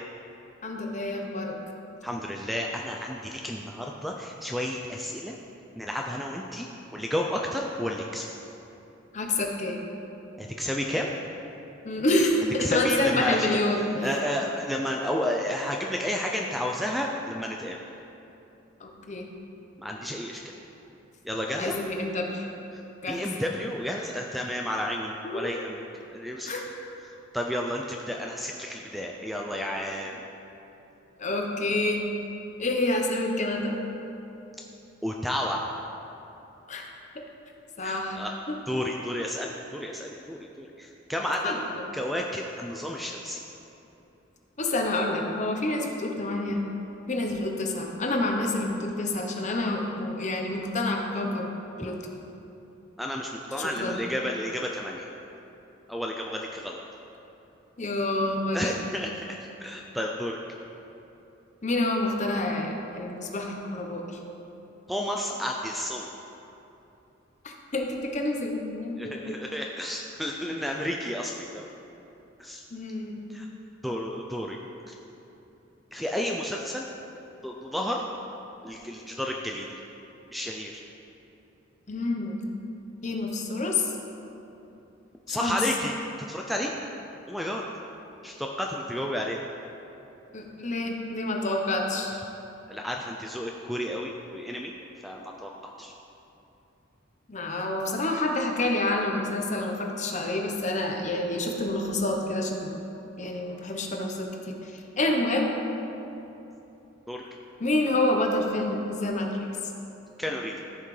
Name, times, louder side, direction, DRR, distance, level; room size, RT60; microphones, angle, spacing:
voice 1, 0.6-1.6 9.1-9.8 11.8-14.2 18.8-19.3 21.6-22.5 23.0-23.3 25.2-25.6 26.5-26.6 31.2-32.1 32.6-33.7 36.7-36.9 37.8-38.2 38.5-38.6 41.4-41.6 44.6-46.7 47.1-51.5 51.8-52.0 53.6-54.0 57.8-58.8 61.6-64.0 67.4-69.4 72.7-73.4 81.9-82.4 83.0-83.9 85.3-85.6 90.3-92.1 97.3-102.7 103.2-104.7 105.0-105.5 107.6-109.3, left 2 dB, 35° left, 2 dB, 0.9 m, -28 dB
voice 2, 2.0-5.3 5.7-6.7 6.9-8.3 10.4-11.1 12.6-13.6 14.0-17.8 19.8-20.4 21.2-21.8 22.7-22.8 23.1-25.8 26.1-26.6 27.0-30.2 35.0-35.6 37.8-38.3 38.7-41.5 41.9-43.4 53.0-55.1 55.9-56.8 58.5-60.4 64.9-66.1 69.0-71.7 72.4-72.6 73.3-73.5 73.8-74.6 74.9-75.0 75.9-76.8 77.4-78.0 78.6-79.8 80.3-80.8 85.3-85.9 86.3-86.7 87.3-87.7 88.2-89.4 92.7-94.7 95.0-95.5 95.8-95.9 107.1-107.2 110.2-110.6, equal, ahead, 0 dB, 0.4 m, -31 dB
14.5 x 5.6 x 3.2 m, 3.0 s
head